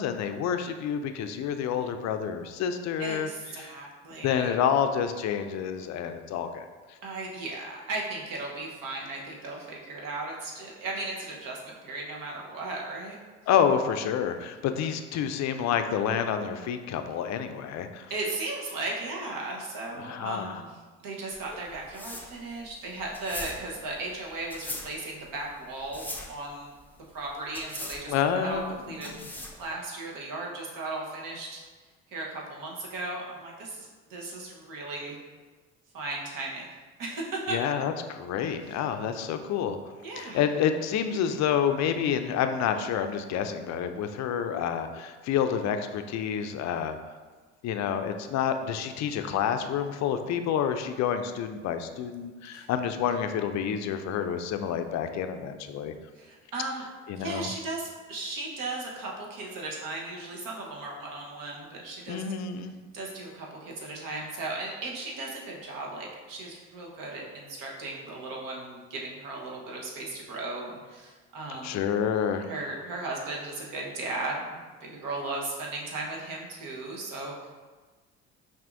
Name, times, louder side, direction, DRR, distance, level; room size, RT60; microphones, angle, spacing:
voice 1, 0.0-3.3 3.6-3.7 4.2-6.7 13.5-18.1 20.0-20.6 28.1-28.8 37.5-39.8 40.2-47.0 47.6-55.9 57.1-57.5 62.1-62.7 71.6-72.5, left 8 dB, 50° left, 8 dB, 0.5 m, -28 dB
voice 2, 3.0-4.6 7.0-13.2 18.1-20.8 21.0-26.7 27.1-31.6 32.1-35.2 35.9-36.7 37.0-37.6 38.6-38.8 40.0-40.4 52.5-52.6 56.2-56.8 57.2-62.2 62.9-71.8 72.4-77.5, right 2 dB, 60° right, -2 dB, 1.1 m, -36 dB
Sweeping the floor, 21.3-29.7, left 1 dB, 5° left, 0.6 m, -41 dB
5.5 x 2.7 x 2.6 m, 1.4 s
hypercardioid pair, 65°, 37 cm